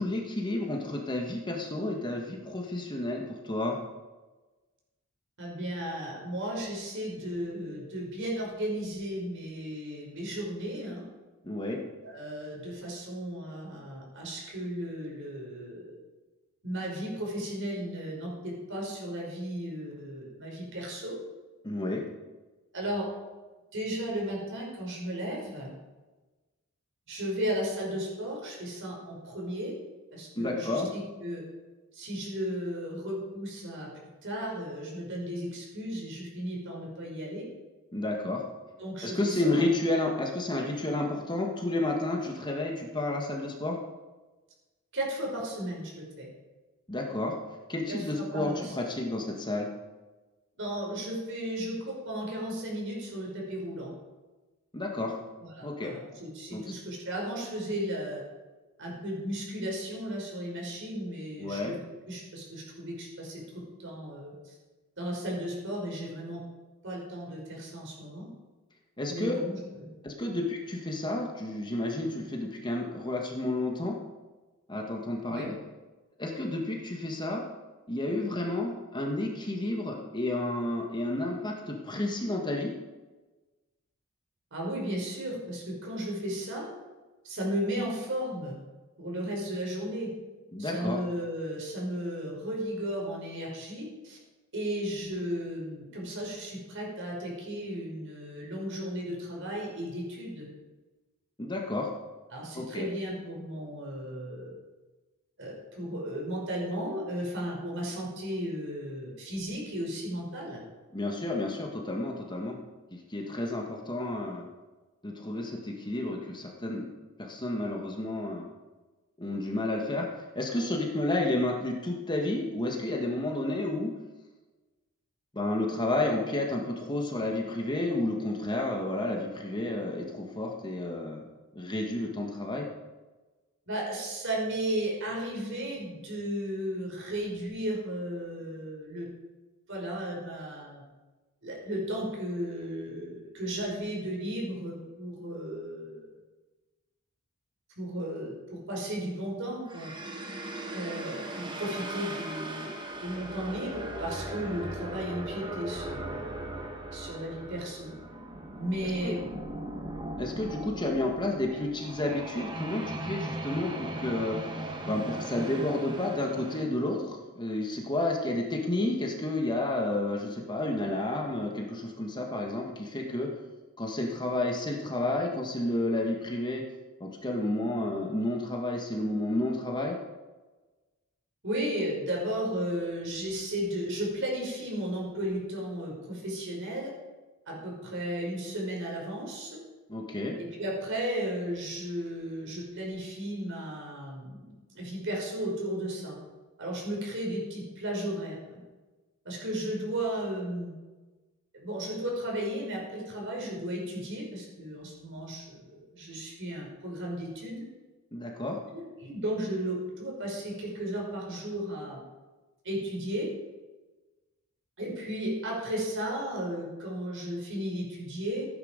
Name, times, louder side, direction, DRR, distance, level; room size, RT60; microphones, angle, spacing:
voice 1, 0.0-3.8 11.4-11.8 21.6-22.0 30.3-30.9 37.9-38.4 39.0-43.8 46.9-47.3 47.7-49.7 54.7-55.2 55.6-55.9 56.5-56.6 61.4-61.7 69.0-69.3 70.0-74.0 74.7-75.6 76.2-77.4 77.9-82.7 90.5-91.0 101.4-101.9 102.5-102.9 110.9-112.6 112.9-114.5 115.0-116.9 117.2-118.5 119.2-120.1 120.3-123.9 125.3-131.3 131.5-132.7 158.8-159.1 160.2-173.3 173.8-176.6 177.0-180.0 189.9-190.4 208.1-208.6, left 2 dB, 20° left, 1 dB, 1.6 m, -31 dB
voice 2, 5.4-11.0 12.0-15.9 16.6-21.2 22.7-23.1 23.7-25.7 27.1-29.7 30.1-31.4 31.9-33.9 34.2-37.5 38.8-39.6 44.9-46.3 47.9-48.7 50.6-53.9 55.4-58.2 58.8-61.8 62.1-64.5 65.0-66.4 66.8-68.3 69.1-69.9 75.3-75.5 84.5-86.7 87.2-88.6 89.0-90.1 90.6-94.2 94.5-100.5 102.3-104.5 105.4-110.6 133.7-139.1 139.7-140.8 141.4-146.1 147.8-149.9 150.7-152.7 153.0-157.9 158.6-159.4 181.4-186.9 187.5-189.6 190.4-196.2 196.6-198.6 199.2-200.7 201.5-207.7 208.7-212.0 212.6-213.3 214.8-218.5, equal, 60° right, -2 dB, 5.4 m, -35 dB
sound 1, 149.7-166.6, right 1 dB, 20° right, 1.5 m, -38 dB
15.5 x 10.5 x 5.2 m, 1.2 s
head